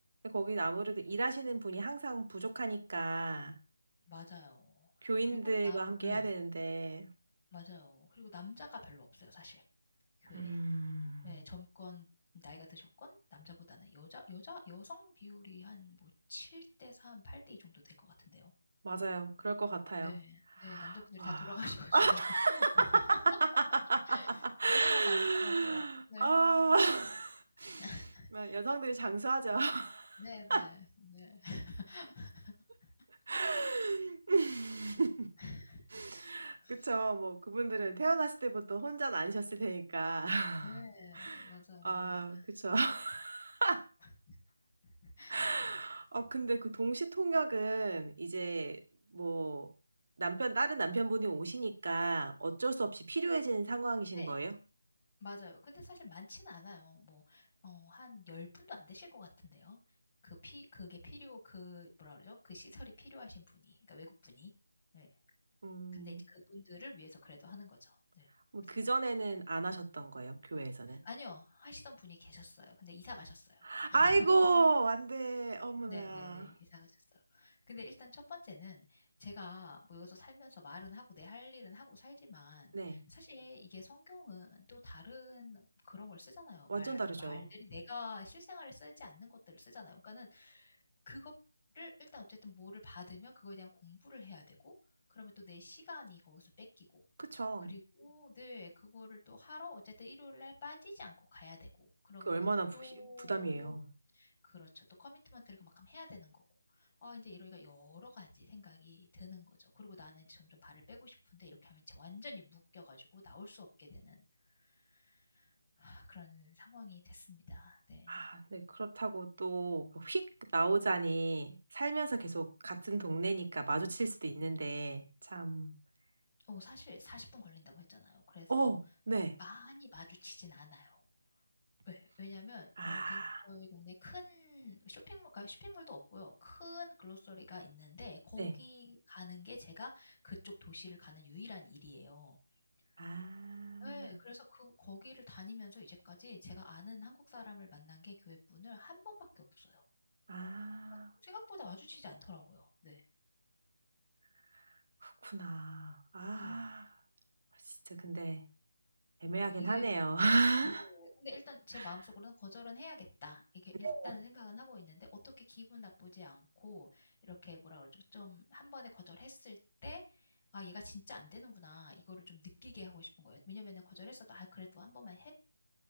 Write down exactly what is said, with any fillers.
근데 거기는 아무래도 일하시는 분이 항상 부족하니까 맞아요. 그리고 교인들과 남, 함께 해야 네, 되는데. 맞아요. 그리고 남자가 별로 없어요, 사실. 교회에. 음, 네, 젊건 나이가 드셨건 남자보다는 여자 여자 여성 비율이 한 뭐 칠 대 삼, 팔 대 이 정도 될 것 같은데요. 맞아요. 그럴 것 같아요. 네, 네, 남자분들이 다 아, 돌아가셔가지고 여자만 많더라고요. 네, 아, 여성들이 장수하죠. 네, 네, 네. 그쵸. 뭐 그분들은 태어났을 때부터 혼자는 아니셨을 테니까. 네, 맞아요. 아, 그쵸. 아, 근데 그 동시통역은 이제 뭐 남편, 다른 남편분이 오시니까 어쩔 수 없이 필요해지는 상황이신 네, 거예요? 맞아요. 근데 사실 많지는 않아요. 뭐, 어, 한 열 분도 안 되실 것 같은데요. 그 피, 그게 필요, 그, 뭐라 그러죠? 그 시설이 필요하신 분이, 그러니까 외국분이. 네. 근데 이제 음, 그분들을 위해서 그래도 하는 거죠. 네. 뭐 그전에는 안 하셨던 거예요, 교회에서는? 아니요, 하시던 분이 계셨어요. 근데 이사 가셨어요. 아이고, 안 돼. 네네네, 어머나. 이사 가셨어요. 근데 일단 첫 번째는 제가 뭐 여기서 살면서 말은 하고 내 할 일은 하고 살지만 네. 사실 이게 성경은 또 다른 그런 걸 쓰잖아요. 완전 말, 다르죠. 말들이 내가 실생활에 쓰지 않는 것들을 쓰잖아요. 그러니까는 그거를 일단 어쨌든 뭐를 받으면 그거에 대한 공부를 해야 되고 그러면 또 내 시간이 거기서 뺏기고 그쵸. 그리고 네 그거를 또 하러 어쨌든 일요일날 빠지지 않고 가야 되고 그 얼마나 그러면 부, 또 부담이에요. 그렇죠. 또 커미트먼트를 그만큼 해야 되는 거고. 아, 이제 이러니까 여러 가지 생각이 드는 거죠. 그리고 나는 점점 발을 빼고 싶은데 이렇게 하면 진짜 완전히 묶여가지고 나올 수 없게 되는 아, 그런 상황이 됐습니다. 네, 그래서 아, 네, 그렇다고 또 휙 나오자니 살면서 계속 같은 동네니까 마주칠 수도 있는데, 참. 어, 사실 사십 분 걸린다고 했잖아요. 그래서 어, 네. 많이 마주치진 않아요. 왜? 왜냐면 어, 그, 아, 저희 동네 큰 쇼핑몰, 아, 쇼핑몰도 없고요. 큰 글로서리가 있는데 네. 거기 가는 게 제가 그쪽 도시를 가는 유일한 일이에요. 네, 아, 그래서 그 거기를 다니면서 이제까지 제가 아는 한국 사람을 만난 게 교회분을 한 번밖에 없어요. 아, 생각보다 마주치지 않더라고요. 네, 그렇구나. 네, 아, 진짜 근데 애매하긴 이게 하네요. 어, 근데 일단 제 마음속으로는 거절은 해야겠다. 이게 일단 생각은 하고 있는데 어떻게 기분 나쁘지 않고 이렇게 뭐라 그러죠? 좀 한 번에 거절했을 때 아, 얘가 진짜 안 되는구나. 이거를 좀 느끼게 하고 싶은 거예요. 왜냐면은 거절했어도 아, 그래도 한 번만 해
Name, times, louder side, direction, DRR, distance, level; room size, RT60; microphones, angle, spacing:
voice 1, 0.2-3.5 5.0-7.1 10.3-11.3 18.8-20.2 20.6-21.6 21.9-27.8 28.3-30.2 30.5-30.6 33.3-35.3 35.9-40.8 41.1-41.6 41.8-43.9 45.3-48.8 49.1-49.7 50.2-54.6 65.6-66.2 68.5-71.0 73.6-76.5 82.7-83.0 86.7-87.5 97.2-97.7 102.3-102.9 103.2-103.9 118.1-125.8 128.5-128.8 129.1-129.4 132.8-133.4 138.4-138.5 143.0-144.1 150.3-151.1 155.0-156.8 157.9-158.4 159.2-160.9 161.8-161.9 163.8-164.1, right 3 dB, 50° right, 7 dB, 2.2 m, -33 dB
voice 2, 4.1-6.3 7.5-9.6 10.2-10.6 11.2-12.1 12.3-18.5 20.0-22.2 22.5-23.2 24.1-25.8 26.1-26.4 27.8-28.6 30.2-32.5 32.8-32.9 34.3-34.4 35.4-36.0 36.6-36.9 40.6-42.4 44.3-44.4 44.8-45.6 54.1-54.5 55.2-59.8 60.2-64.5 64.9-65.1 65.9-68.3 68.6-68.8 70.9-73.6 73.9-74.5 75.9-76.9 77.3-90.8 91.1-91.3 91.7-94.7 95.1-97.0 97.6-103.8 104.1-106.4 106.7-114.2 114.6-115.5 115.8-118.2 126.5-128.7 129.4-131.0 131.8-142.4 143.8-149.8 150.9-151.0 151.2-153.0 156.2-156.7 159.5-159.9 160.6-175.3, left 3 dB, 20° left, -4 dB, 8.0 m, -50 dB
10.5 x 9.2 x 8.6 m, 0.34 s
figure-of-eight pair, 175°, 0 cm